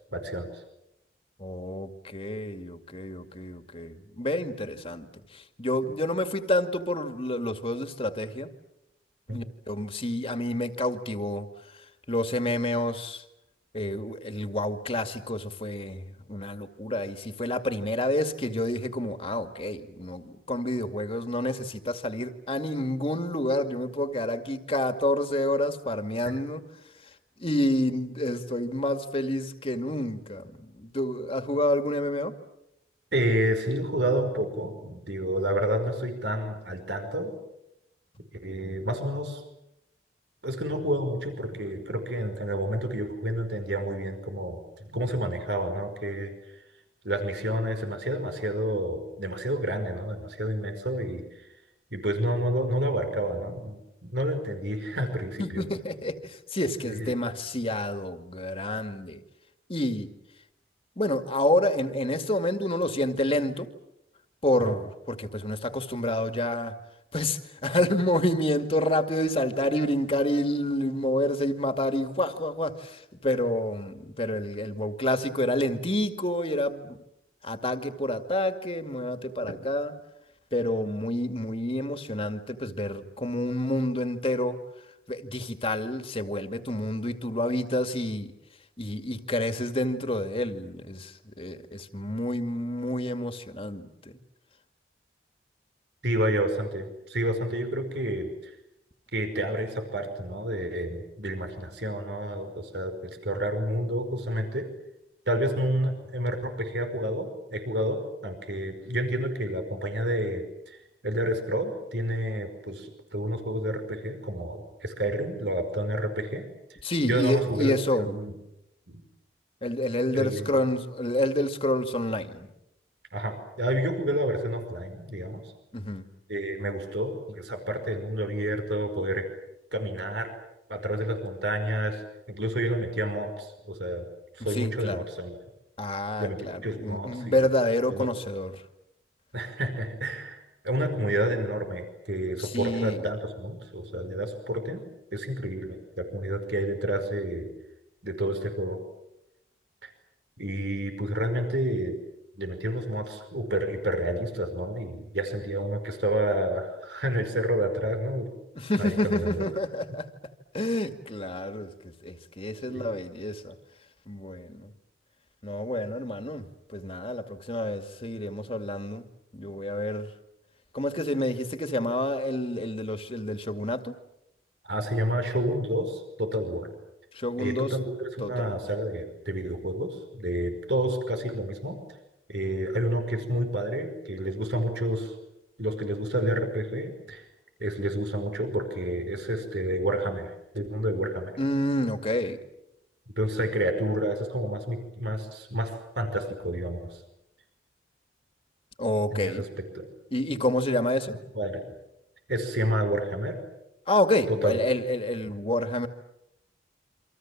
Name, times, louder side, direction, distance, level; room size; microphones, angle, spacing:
voice 1, 0.1-0.6 5.9-6.0 9.3-9.4 26.3-26.4 33.1-37.3 38.4-39.4 40.4-46.3 47.0-51.5 51.9-55.7 56.8-57.2 64.6-64.8 79.4-79.6 96.0-98.5 99.1-104.7 105.3-110.8 111.0-116.4 116.7-116.8 117.0-118.4 118.9-119.0 120.1-120.6 123.1-125.4 126.3-129.3 129.7-130.3 130.7-134.1 134.3-135.4 136.2-137.5 137.9-138.1 139.3-144.8 145.1-147.5 148.0-148.8 149.8-149.9 150.4-152.0 152.4-158.3 158.8-159.5 162.7-162.9 174.7-176.7 177.4-181.8 182.3-185.1 185.6-187.3 187.6-191.3 193.2-197.0 199.1-199.9 201.3-201.7 202.3-203.4 204.3-204.6, right 1 dB, 80° right, 5.3 m, -29 dB
voice 2, 1.4-5.1 5.6-8.5 9.3-11.5 12.1-13.2 13.7-16.0 16.3-26.6 27.4-30.4 30.8-32.3 55.4-59.2 59.7-60.1 61.0-63.7 64.4-66.7 67.1-77.0 77.4-79.9 80.5-84.6 85.1-88.3 88.8-91.1 91.4-93.9 116.8-118.2 119.6-122.5 125.7-126.0 134.6-135.0 135.8-138.5 142.4-143.0 158.6-160.0 160.5-163.5 164.1-164.7 165.4-166.4 166.7-169.0 169.3-170.1 170.7-173.9 177.2-177.7 178.2-178.5 191.4-192.4 198.8-199.4 200.1-201.1 203.9-205.9, left 1 dB, 30° left, 2.2 m, -28 dB
28.5 x 26.0 x 7.5 m
head